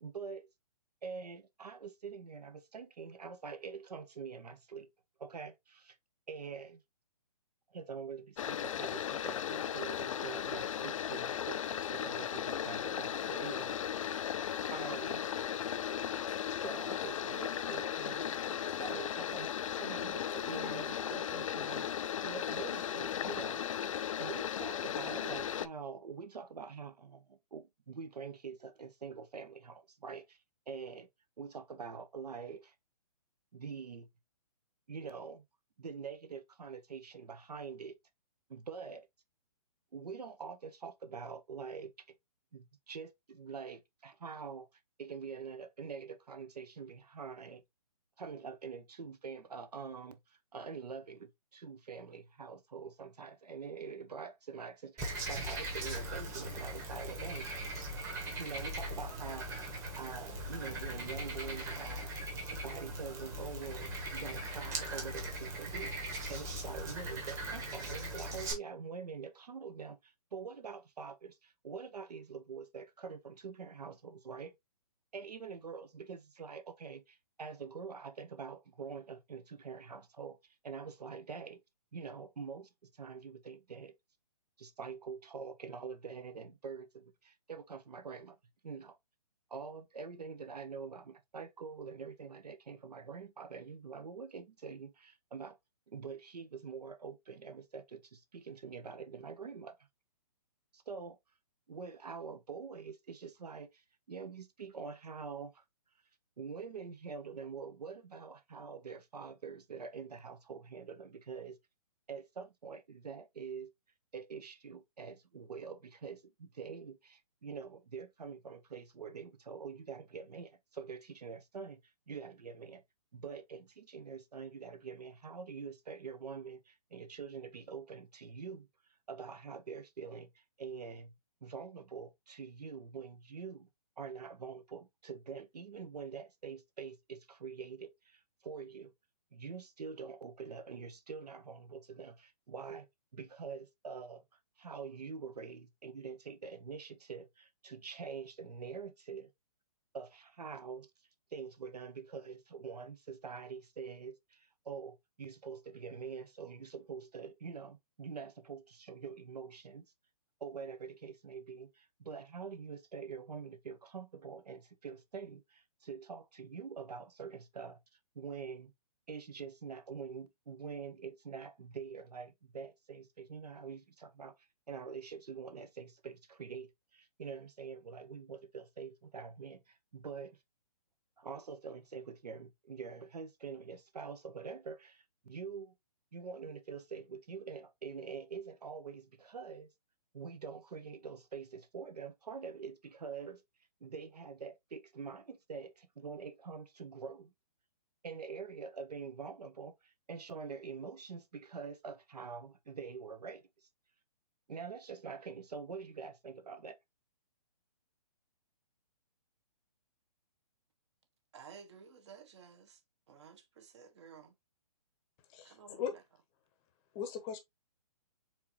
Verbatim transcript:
But and I was sitting there and I was thinking, I was like, it'd come to me in my sleep, okay? And because I don't really be sleeping. We talk about how um, we bring kids up in single family homes, right? And we talk about like the, you know, the negative connotation behind it. But we don't often talk about like just like how it can be a, ne- a negative connotation behind coming up in a two fam uh, um uh, unloving two family household sometimes. And then it, it brought to my attention, like I was sitting there thinking, and I was like, dang, you know, we talk about how, uh, you know, when young boys, uh, society tells them, oh, well, you don't cry over the people do. And it's like, really, that's not fathers. Like, oh, we have women that coddle them. But what about the fathers? What about these little boys that are coming from two parent households, right? And even the girls, because it's like, okay, as a girl, I think about growing up in a two parent household. And I was like, dang, you know, most of the time you would think that the cycle talk and all of that and birds, and they would come from my grandmother. No. All of everything that I know about my cycle and everything like that came from my grandfather. And you'd be like, well, what can he tell you about? But he was more open and receptive to speaking to me about it than my grandmother. So with our boys, it's just like, yeah, we speak on how women handle them. Well, what about how their fathers that are in the household handle them? Because at some point that is an issue as well, because they, you know, they're coming from a place where they were told, oh, you got to be a man. So they're teaching their son, you got to be a man. But in teaching their son, you got to be a man, how do you expect your woman and your children to be open to you about how they're feeling and vulnerable to you when you are not vulnerable to them? Even when that safe space is created for you, you still don't open up and you're still not vulnerable to them. Why? Because of how you were raised, and you didn't take the initiative to change the narrative of how things were done. Because one, society says, oh, you're supposed to be a man, so you're supposed to, you know, you're not supposed to show your emotions or whatever the case may be. But how do you expect your woman to feel comfortable and to feel safe to talk to you about certain stuff when it's just not, when when it's not there, like that safe space? You know how we usually talk about in our relationships, we want that safe space created. You know what I'm saying? Like we want to feel safe with our men, but also feeling safe with your your husband or your spouse or whatever. You you want them to feel safe with you, and, and it isn't always because we don't create those spaces for them. Part of it is because they have that fixed mindset when it comes to growth in the area of being vulnerable and showing their emotions because of how they were raised. Now, that's just my opinion. So what do you guys think about that? I agree with that, Jazz. one hundred percent, girl. Come on What, now. what's the question?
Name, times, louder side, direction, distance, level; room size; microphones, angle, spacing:
voice 1, 0.0-0.5 1.0-4.9 5.2-6.0 6.3-6.8 7.7-13.8 14.7-15.2 16.4-23.9 24.2-30.4 30.7-31.1 31.4-32.7 33.5-34.1 34.9-35.4 35.8-37.9 38.5-39.1 39.9-41.9 42.5-44.7 45.0-47.6 48.2-57.5 58.4-74.5 75.1-81.6 81.9-83.9 84.6-88.4 88.6-89.0 89.5-95.6 95.9-99.7 100.7-101.2 101.7-103.8 104.1-105.6 106.4-111.6 112.1-113.7 114.1-121.8 122.1-122.8 123.1-128.7 129.1-131.1 131.4-133.7 134.0-138.9 139.3-142.9 143.1-144.2 144.6-149.3 149.9-150.9 151.3-159.9 160.4-167.8 168.1-168.7 169.1-180.4 181.2-185.7 186.1-189.7 190.1-193.4 193.8-197.3 198.0-203.5 204.5-206.8, right 6 dB, 80° right, 1.1 m, -45 dB
sound 1, 8.4-25.7, left 9 dB, 55° left, 0.4 m, -36 dB
Frog, 55.0-68.5, right 1 dB, 15° right, 1.1 m, -40 dB
voice 2, 211.3-212.8 213.1-214.3 215.4-216.0, right 7 dB, 45° right, 1.0 m, -54 dB
voice 3, 215.3-215.9 216.9-217.4, left 8 dB, 20° left, 0.7 m, -38 dB
4.5 x 3.6 x 2.8 m
hypercardioid pair, 155°, 20 cm